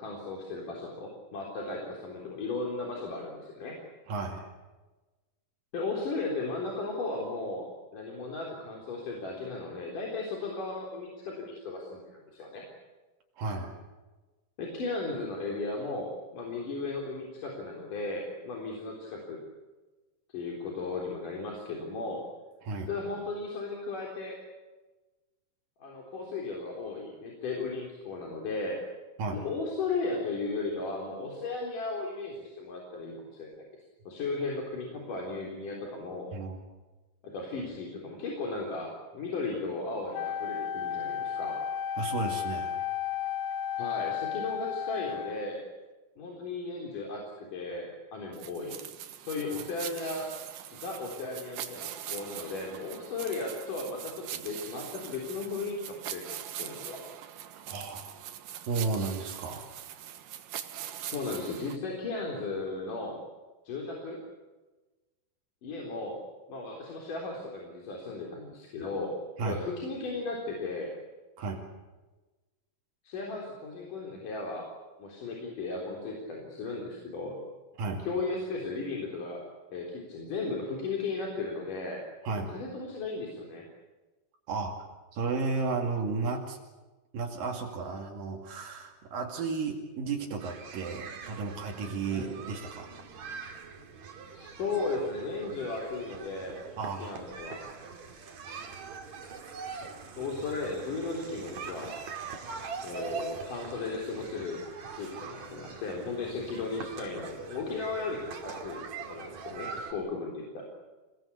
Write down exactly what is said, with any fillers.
乾燥してる場所と、まあ、暖かいとか寒いとかいろんな場所があるんですよね。はい。で、オーストラリアって真ん中の方はもう何もなく乾燥してるだけなので、大体外側の海近くに人が住んでるんですよね。はで、ケアンズのエリアも、まあ、右上の海近くなので、まあ、水の近くっていうことにもなりますけども、い。はただい。本当にそれに加えて、あの降水量が多い熱帯雨林気候なので、あのはオーストラリアというよりかは、もうオセアニアをイメージしてもらったらいいかもしれないです。周辺の国、パプアニューギニアとかい。も、うん。あとはフィジーとかも結構なんか緑と青に溢れる国じゃないですか。あ、そうですね。はい、赤道が近いので、本当に年中暑くて雨も多い。そういうオセアニア、ザ・オセアニアみたいな気候なので、オーストラリアとはまたちょっと別、全く別の雰囲気かもしれないですよ。そうなんですか。そうなんですよ。実際、ケアンズの住宅、家も、まあ私もシェアハウスとかに実は住んでたんですけど、は吹き抜けになってて、い。はシェアハウス個人個人の部屋はもう閉め切ってエアコンついてたりもするんですけど、い。は共有スペース、リビングとか、えーキッチン全部が吹き抜けになってるので、い。は風い。通しがいいんですよね。あ、それはあの、夏、夏、あ、そっか、あの、暑い時期とかってとても快適でしたか？そうですね、年中暑いので、ケアンズあは。オーストラリアの冬の時期も実は、えー半袖で過ごせる地域になってまして、本当に赤道に近いので、沖縄よりも暑いところなんですよね、気候区分で言ったら。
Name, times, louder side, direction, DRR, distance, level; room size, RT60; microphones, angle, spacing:
voice 1, 0.0-3.8 5.7-12.7 14.6-19.4 20.3-22.2 22.9-24.4 25.8-28.8 29.3-33.7 34.1-36.3 37.2-41.6 43.8-45.6 46.2-48.8 49.2-50.3 50.8-57.0 61.0-63.2 63.7-64.2 65.6-66.2 66.5-69.2 69.5-70.9 73.0-74.7 75.0-77.4 78.0-79.4 79.7-82.0 82.5-83.7 92.1-92.4 94.3-96.6 97.0-97.6 100.2-101.9 102.8-104.6 104.9-108.8 109.1-110.7, left 3 dB, 70° left, -1 dB, 5.3 m, -36 dB
voice 2, 4.1-4.5 13.4-13.7 22.6-22.9 29.2-29.4 36.3-36.6 42.0-42.8 57.7-58.1 58.7-59.7 69.4-69.6 71.4-71.7 77.8-78.1 82.2-82.5 84.5-84.8 85.1-86.6 87.1-92.9 96.8-97.2, right 4 dB, 90° right, 0 dB, 4.2 m, -33 dB
Wind instrument woodwind instrument, 40.1-45.6, left 9 dB, 90° left, 2.7 m, -33 dB
sound 1, 48.3-61.8, right 10 dB, 75° right, 2.9 m, -42 dB
sound 2, 90.4-109.9, right 5 dB, 60° right, 3.5 m, -43 dB
28.0 x 19.5 x 8.4 m, 1.2 s
omnidirectional pair, 3.9 m